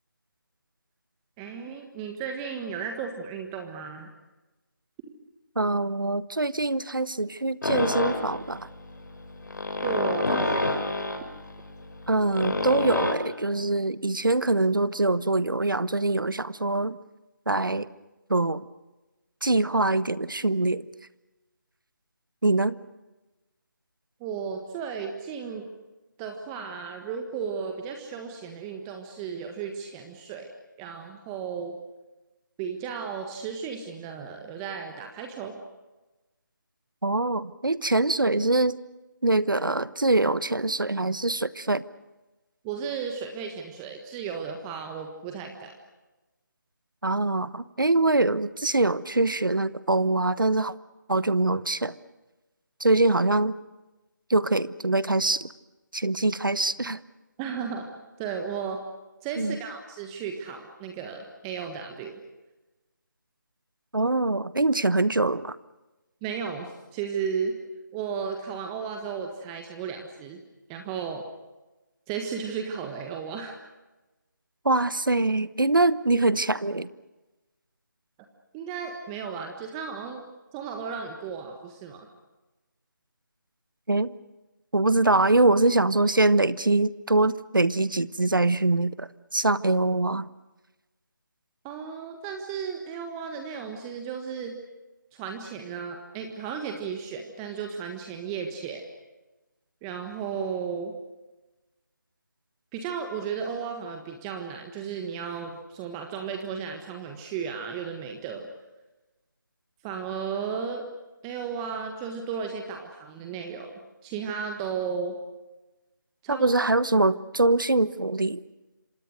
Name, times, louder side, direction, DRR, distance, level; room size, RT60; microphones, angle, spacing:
voice 1, 1.4-4.1 9.8-10.7 24.2-25.6 26.2-30.5 30.8-31.8 32.6-35.6 42.6-45.8 57.4-58.8 59.2-62.2 66.2-67.6 67.9-70.4 70.7-71.2 72.1-73.6 78.5-80.2 80.5-82.1 91.6-94.6 95.1-98.9 99.8-100.9 102.7-108.5 109.8-110.9 111.2-113.7 114.0-115.2 116.2-116.5, right 6 dB, 15° right, 4 dB, 1.5 m, -34 dB
voice 2, 5.6-8.7 12.1-17.0 17.5-17.9 18.3-18.6 19.4-20.8 22.4-22.7 37.0-38.8 39.2-41.8 47.0-50.7 51.1-51.9 52.8-53.6 54.3-55.5 55.9-57.0 59.4-59.6 63.9-65.6 74.6-76.9 83.9-84.1 84.7-90.3 116.3-118.4, right 2 dB, 80° right, 17 dB, 1.2 m, -23 dB
sound 1, 7.6-13.1, left 2 dB, 65° left, 5.7 m, -29 dB
27.0 x 26.5 x 6.5 m, 1.1 s
figure-of-eight pair, 155°, 11 cm